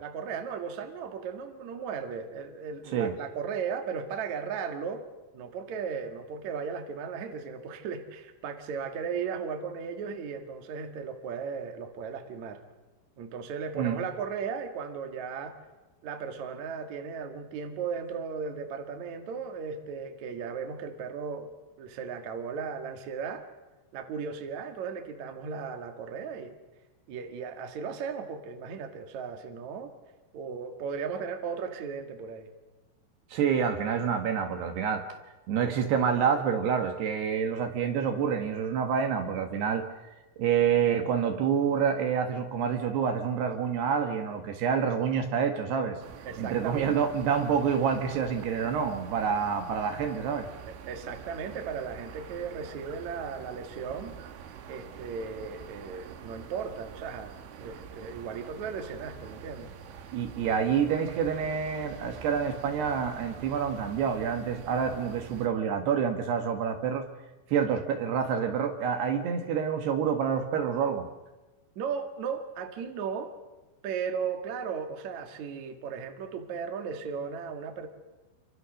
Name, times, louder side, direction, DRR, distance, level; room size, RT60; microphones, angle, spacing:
voice 1, 0.0-5.0 5.3-12.6 13.2-15.5 16.0-23.4 23.9-26.5 27.1-29.9 30.3-32.5 46.3-47.0 50.9-54.2 54.7-59.7 71.8-73.3 73.8-77.9, right 6 dB, 50° right, 5 dB, 2.7 m, -36 dB
voice 2, 33.3-35.0 35.5-40.1 40.4-46.0 46.4-50.5 60.1-67.1 67.5-71.1, right 7 dB, 65° right, 5 dB, 3.4 m, -27 dB
sound 1, 46.0-65.5, right 8 dB, 80° right, 4.0 m, -46 dB
28.0 x 24.5 x 6.5 m, 1.1 s
omnidirectional pair, 5.4 m